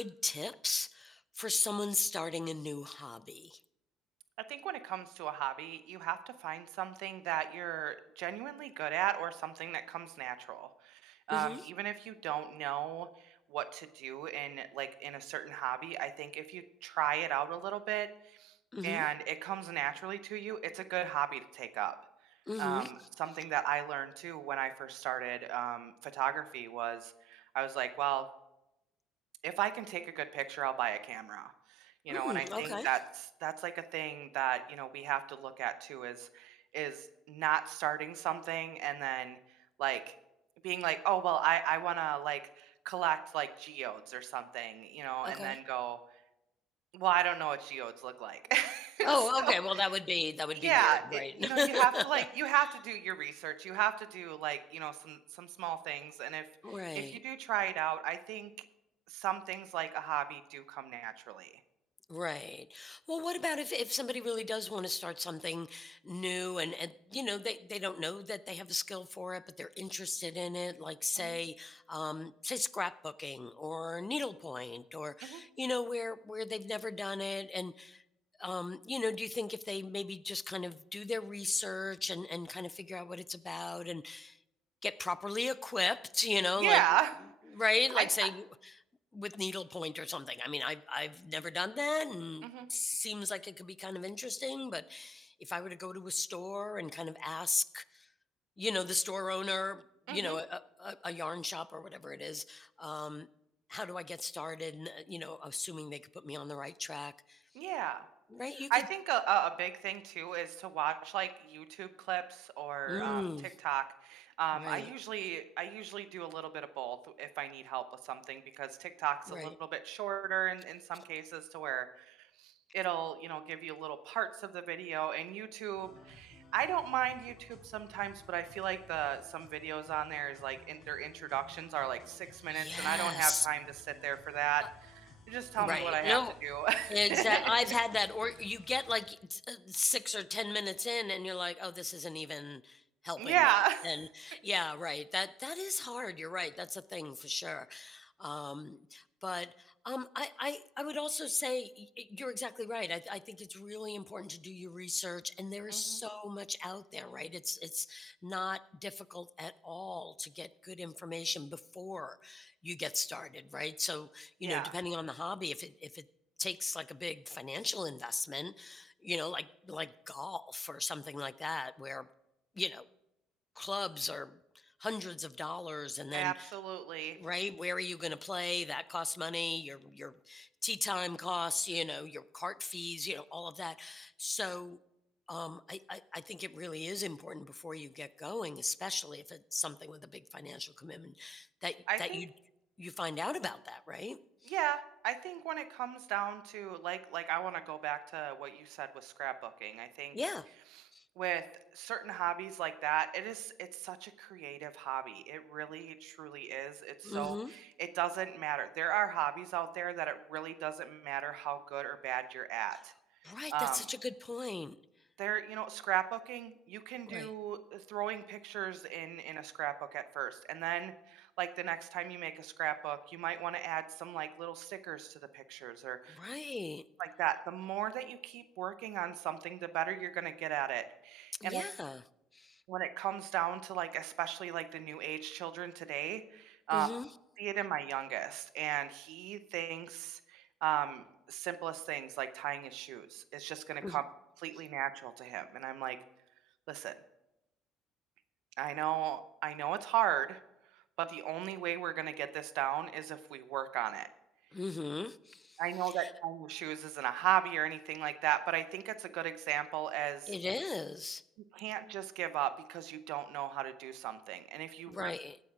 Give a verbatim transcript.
Good tips for someone starting a new hobby? I think when it comes to a hobby, you have to find something that you're genuinely good at or something that comes natural. Um, Mhm. Even if you don't know what to do in like in a certain hobby, I think if you try it out a little bit Mhm. and it comes naturally to you, it's a good hobby to take up. Mhm. Um, something that I learned too when I first started um, photography was I was like, well, if I can take a good picture, I'll buy a camera. You know, and I Mm, think okay. that's that's like a thing that, you know, we have to look at too is is not starting something and then like being like, "Oh, well, I I want to like collect like geodes or something," you know, and Okay. then go, "Well, I don't know what geodes look like." Oh, So, okay, well, that would be that would be yeah, weird, it right? you know, you have to, like you have to do your research, you have to do, like, you know, some some small things, and if if you Right. do try it out, I think some things like a hobby do come naturally. Right. Well, what about if if somebody really does wanna start something new and and, you know, they they don't know that they have a skill for it, but they're interested in it, like, Mhm, say, um, say, scrapbooking or needlepoint or, mhm. you know, where where they've never done it and Um, you know, do you think if they maybe just kind of do their research and and kind of figure out what it's about and get properly equipped, you know, like Yeah. right, like I I say w- with needlepoint or something. I mean, I I've never done that, and mhm. seems like it could be kind of interesting. But if I were to go to a store and kind of ask, you know, the store owner, you know, Mhm. a, a, a yarn shop or whatever it is, um, how do I get started? And, uh, you know, assuming they could put me on the right track, Yeah. right? You I could. think a a a big thing too is to watch, like, YouTube clips or, um, Mm, TikTok. Um, I right. usually I usually do a little bit of both if I need help with something because TikTok's a Right. little bit shorter in in some cases to where it'll, you know, give you little parts of the video, and YouTube I don't mind YouTube sometimes, but I feel like the some videos on there is like in their introductions are like six minutes, and I don't have Yes. time to sit there for that. Just tell me what Right. I have to No, exact do. I've had that, or you get like s- uh, six or ten minutes in, and you're like, "Oh, this isn't even helping me." Yeah. And yeah, right. That that is hard. You're right. That's a thing for sure. Um, but um, I, I I would also say y- y- you're exactly right. I, I think it's really important to do your research, and there is Mhm. so much out there. Right. It's it's not difficult at all to get good information before you get started. Right. So you know, Yeah. depending on the hobby, if it if it takes like a big financial investment, you know, like like golf or something like that, where you know clubs are hundreds of dollars, and then Absolutely. right, where are you going to play? That costs money. Your your tea time costs, you know, your cart fees, you know, all of that. So. Um, I, I, I think it really is important before you get going, especially if it's something with a big financial commitment, that I that think you you find out about that, right? yeah, I think when it comes down to like like I want to go back to what you said with scrapbooking. I think Yeah. with certain hobbies like that, it is it's such a creative hobby. It really truly is. It's so Mhm. it doesn't matter. There are hobbies out there that it really doesn't matter how good or bad you're at. Right, that's Um such a good point. There, you know, scrapbooking, you can Right. do uh, throwing pictures in in a scrapbook at first, and then like the next time you make a scrapbook, you might want to add some like little stickers to the pictures or Right. like that. The more that you keep working on something, the better you're going to get at it. And Yeah. when it comes down to, like, especially, like, the new age children today, um, Mhm. see it in my youngest, and he thinks, um, simplest things like tying his shoes, it's just gonna Mhm. come completely natural to him, and I'm like, "Listen, I know I know it's hard, but the only way we're gonna get this down is if we work on it." Mhm. I know that tying your shoes isn't a hobby or anything like that, but I think it's a good example as It is. you can't just give up because you don't know how to do something, and if you really Right.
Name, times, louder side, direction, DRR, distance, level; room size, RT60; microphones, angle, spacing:
voice 1, 0.0-3.6 11.3-11.6 18.7-19.1 22.5-22.9 32.1-32.9 45.2-45.6 49.0-52.2 56.6-57.2 62.1-78.0 78.4-84.4 84.8-86.8 87.5-88.7 89.1-98.1 98.6-103.3 103.7-107.4 108.3-108.7 112.9-113.5 114.5-114.9 119.3-119.5 132.5-133.5 135.6-136.3 136.9-143.6 143.8-166.1 166.4-172.1 172.6-172.9 173.6-174.4 174.8-176.5 177.2-184.8 185.3-192.3 192.8-194.6 200.1-200.5 200.9-201.0 207.0-207.5 213.2-214.8 217.1-217.3 226.1-226.8 231.4-232.0 232.3-232.6 236.7-237.1 243.8-244.0 254.5-256.1 260.3-261.2 264.9-265.4, left 3 dB, 15° left, 18 dB, 0.4 m, -37 dB
voice 2, 4.5-13.1 13.5-18.1 18.4-18.5 18.8-21.9 22.6-28.3 29.4-31.5 31.8-39.4 39.8-40.2 40.6-46.0 46.9-49.5 50.6-58.7 59.1-61.5 71.2-71.4 75.2-75.4 86.6-87.1 87.9-88.1 92.4-92.7 100.1-100.4 107.6-108.1 108.7-113.3 113.6-122.2 122.7-135.0 135.3-137.4 143.2-143.9 155.7-156.0 164.4-164.7 176.1-177.2 191.9-192.2 194.5-200.1 201.2-201.4 201.7-212.9 213.5-213.8 215.2-226.2 227.0-231.6 232.7-236.9 237.4-244.0 244.4-246.0 246.7-247.0 248.6-250.4 251.0-254.1 255.6-260.3 261.5-265.1, right 13 dB, 85° right, 14 dB, 0.7 m, -35 dB
sound 1, 125.7-139.0, left 3 dB, 50° left, 4.7 m, -57 dB
17.0 x 9.3 x 3.6 m, 0.88 s
cardioid pair, 115°, 0 cm